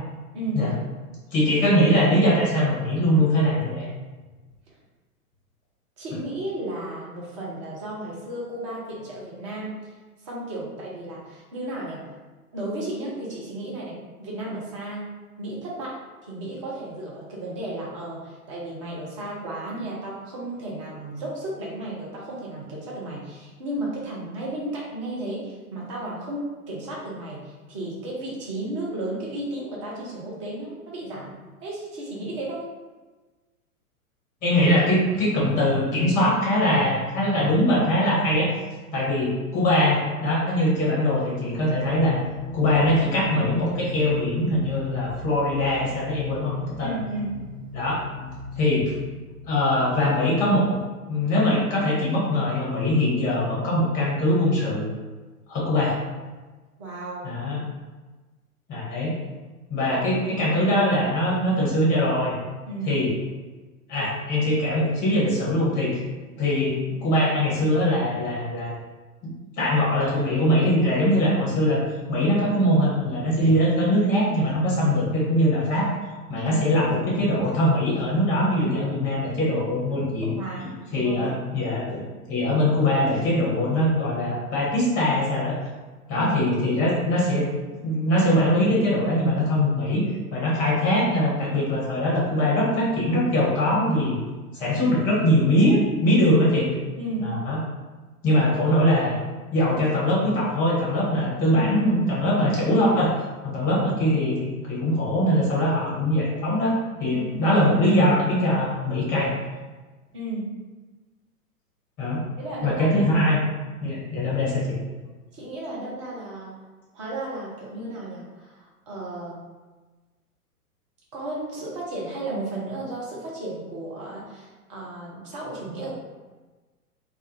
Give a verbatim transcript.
Dạ. Chị chị có nghĩ là lý do tại sao mà Mỹ luôn luôn phải làm như vậy hông? Chị nghĩ là một phần là do ngày xưa Cuba viện trợ Việt Nam, xong, kiểu, tại vì là như nào nhỉ? Đối với chị nhá, thì chị chỉ nghĩ này này, Việt Nam ở xa, Mỹ thất bại thì Mỹ có thể dựa vào cái vấn đề là, ờ, tại vì mày ở xa quá nên là tao không thể nào mà dốc sức đánh mày được, tao không thể nào mà kiểm soát được mày. Nhưng mà cái thằng ngay bên cạnh ngay thế mà tao còn không kiểm soát được mày, thì cái vị trí nước lớn, cái uy tín của tao trên trường quốc tế nó nó bị giảm. Đấy, chị chỉ nghĩ thế thôi. Em nghĩ là cái cái cụm từ kiểm soát khá là khá là đúng và khá là hay á. Tại vì Cuba đó, nó như trên bản đồ thì chị có thể thấy là Cuba nó chỉ cách Mỹ một cái eo biển hình như là Florida hay sao đó, em quên mất cái tên. Ừm, ừm. Đó, thì ờ, và Mỹ có một nếu mà có thể chị bất ngờ nhưng mà Mỹ hiện giờ vẫn có một căn cứ quân sự ở Cuba. Wow! Đó. Đấy, và cái cái căn cứ đó là nó nó từ xưa đến giờ rồi. Ừm. Thì à, em sẽ kể một xíu về lịch sử luôn. Thì thì Cuba ngày xưa á là là là tạm gọi là thuộc địa của Mỹ đi, là giống như là hồi xưa là Mỹ nó có cái mô hình là nó sẽ đi đến đến nước khác nhưng mà nó hông có xâm lược theo kiểu như là Pháp, mà nó sẽ lập một cái chế độ thân Mỹ ở nước đó. Ví dụ như ở Việt Nam là chế độ ngô Diệm, Cộng hòa, đúng thì rồi. ở dạ, thì ở bên Cuba là chế độ nó gọi là Batista hay sao đó. Đó, thì thì nó nó sẽ nó sẽ quản lý cái chế độ đó nhưng mà nó thân Mỹ và nó khai thác, ơ, đặc biệt là thời đó là Cuba rất phát triển, rất giàu có vì sản xuất được rất nhiều mía, mía đường á chị. Ừm. Đó, nhưng mà khổ nỗi là giàu cho tầng lớp quý tộc thôi, tầng lớp mà tư bản, tầng lớp mà chủ thôi, còn tầng lớp mà kia thì thì thì cũng khổ, nên là sau đó họ cũng giải phóng đó. Thì đó là một lý do khiến cho Mỹ cay. Ừm. Đó, Thế là và đâm cái ra thứ hai dạ, dạ đâm ra sao chị? Chị nghĩ là đâm ra là hóa ra là, kiểu như nào nhỉ? Ờ có sự phát triển hay là một phần nữa là do sự phát triển của, ờ, xã hội chủ nghĩa.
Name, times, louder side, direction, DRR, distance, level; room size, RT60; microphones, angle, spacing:
voice 1, 0.3-0.7 6.0-9.8 10.2-12.0 12.5-31.3 31.6-32.6 46.8-47.4 56.8-57.3 59.9-60.1 60.5-60.6 62.7-62.9 76.4-76.6 80.3-81.2 86.1-86.3 97.0-97.4 101.5-101.6 103.7-103.9 107.1-107.5 110.1-110.6 112.4-112.9 115.3-116.6 116.9-119.4 121.1-125.9, right 1 dB, 25° right, -4 dB, 0.4 m, -34 dB
voice 2, 1.3-3.9 34.4-38.5 38.9-42.2 42.5-47.0 47.7-48.0 48.6-48.9 49.5-50.6 51.1-54.9 55.5-56.0 57.2-57.6 58.7-59.2 59.7-62.3 62.9-63.1 63.9-66.0 66.4-66.8 67.0-68.7 69.6-71.8 72.1-75.9 76.3-80.3 80.6-82.0 82.3-85.6 86.1-87.4 87.8-94.2 94.5-96.7 97.2-97.6 98.2-99.2 99.5-103.1 103.4-106.7 107.0-109.3 112.0-112.2 112.6-113.4 113.8-114.8, left 1 dB, 20° left, -5 dB, 0.7 m, -22 dB
sound 1, 41.5-50.1, left 4 dB, 80° right, 1.1 m, -37 dB
2.2 x 2.2 x 2.7 m, 1.3 s
figure-of-eight pair, 105°, 45 cm